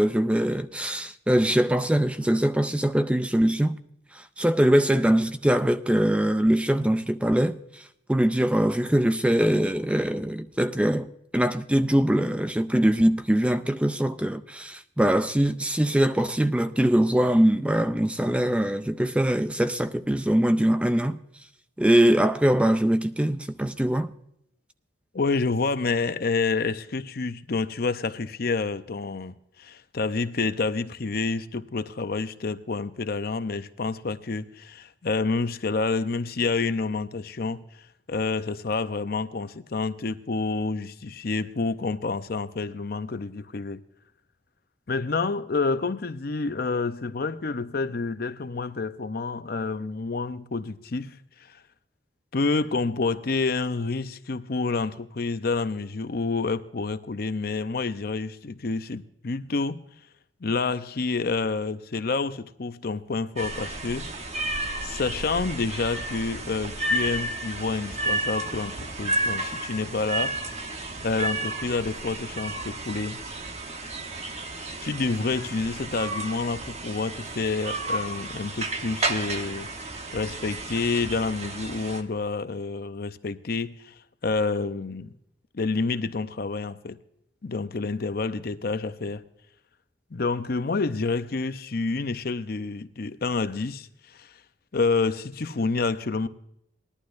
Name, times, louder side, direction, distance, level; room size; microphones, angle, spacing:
voice 1, 0.0-3.8 4.1-21.2 21.8-24.1, right 1 dB, 5° right, 0.4 m, -22 dB
voice 2, 25.1-37.6 38.1-43.8 44.9-51.2 51.5-51.6 52.3-59.8 60.4-64.1 64.8-70.4 71.0-73.2 74.8-79.7 80.1-83.9 84.2-85.1 85.5-87.0 87.4-89.2 90.1-94.3 94.7-96.3, left 4 dB, 55° left, 0.6 m, -28 dB
sound 1, 63.4-82.0, right 2 dB, 35° right, 1.1 m, -32 dB
20.0 x 11.5 x 2.5 m
head